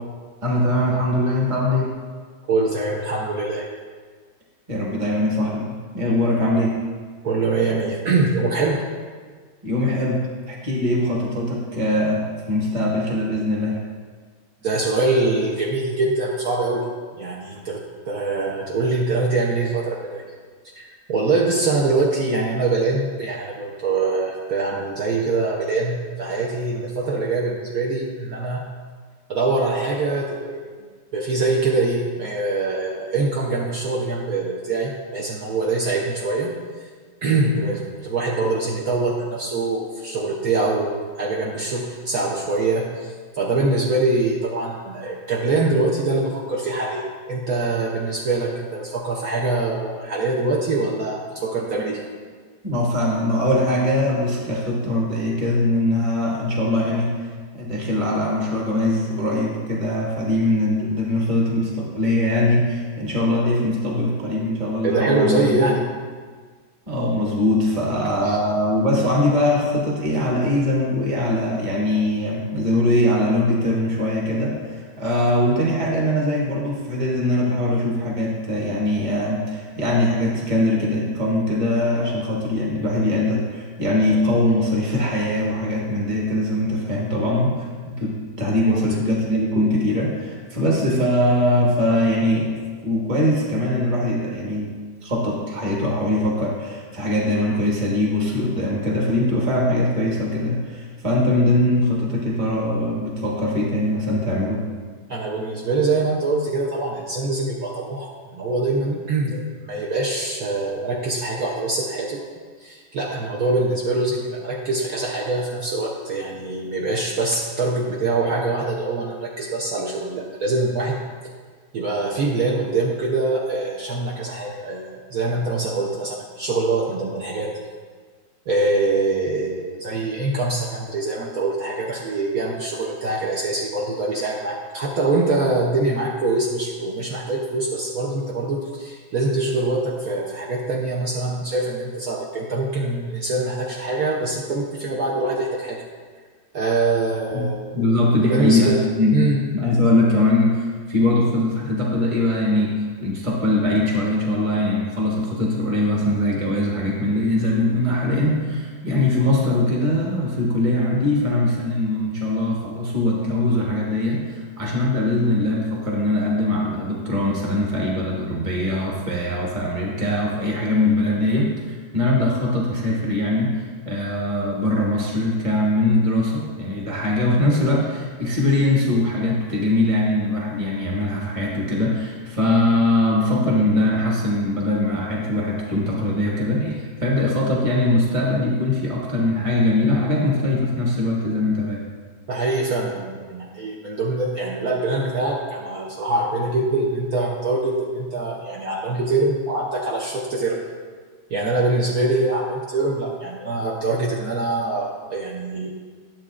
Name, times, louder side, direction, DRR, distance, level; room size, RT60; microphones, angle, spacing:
voice 1, 0.4-1.9 4.7-6.8 9.6-10.2 10.5-13.8 52.6-57.2 57.5-65.8 66.9-94.7 95.0-104.6 147.3-147.5 147.7-149.2 149.5-152.7 153.0-191.9, left 1 dB, 20° right, -2 dB, 1.2 m, -21 dB
voice 2, 2.5-3.7 7.2-8.8 14.6-16.8 17.2-20.3 20.7-28.7 29.3-30.6 31.1-36.5 36.8-36.9 37.2-52.0 64.8-65.8 68.2-68.4 88.7-88.8 105.1-112.2 112.6-121.3 121.7-127.5 128.5-145.8 146.5-147.9 148.3-148.8 149.1-149.4 192.3-200.6 201.3-205.8, right 3 dB, 60° right, -3 dB, 1.2 m, -24 dB
10.5 x 7.7 x 2.5 m, 1.5 s
omnidirectional pair, 1.9 m